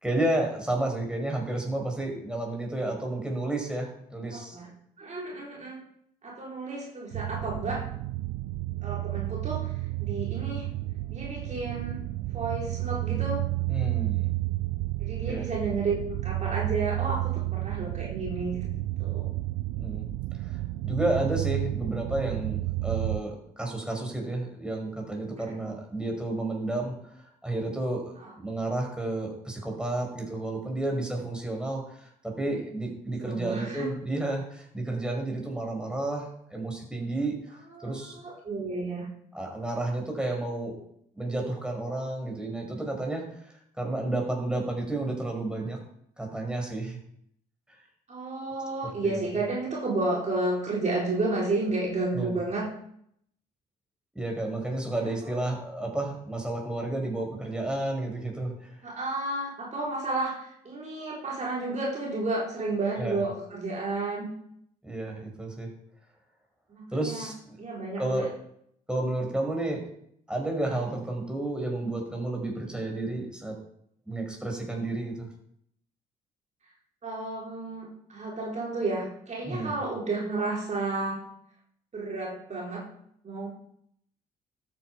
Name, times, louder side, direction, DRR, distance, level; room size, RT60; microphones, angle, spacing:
voice 1, 0.0-4.5 13.7-14.3 15.3-15.5 19.8-20.1 20.4-20.5 20.8-26.9 27.4-37.4 37.8-38.5 39.3-40.9 41.2-43.2 43.8-45.8 46.2-47.0 49.0-49.2 52.1-52.3 54.2-58.7 63.0-63.2 64.8-65.7 66.9-67.6 68.0-68.3 68.9-69.8 70.3-73.6 74.1-75.3 79.5-79.7, right 2 dB, 5° right, 1 dB, 5.3 m, -31 dB
voice 2, 4.3-4.7 5.0-5.8 6.2-7.9 8.8-9.7 10.0-10.7 11.1-12.0 12.3-13.4 15.0-18.6 19.0-19.3 25.5-25.6 28.2-28.3 32.4-32.6 33.2-34.0 37.7-39.1 48.1-52.7 55.0-55.4 58.8-64.3 66.7-67.3 67.6-68.3 70.6-70.7 77.0-81.2 81.9-82.9 83.2-83.5, right 3 dB, 40° right, -3 dB, 3.7 m, -32 dB
sound 1, 7.1-23.2, right 19 dB, 75° right, 0.5 m, -31 dB
13.0 x 8.7 x 4.9 m, 0.71 s
hypercardioid pair, 55°, 18 cm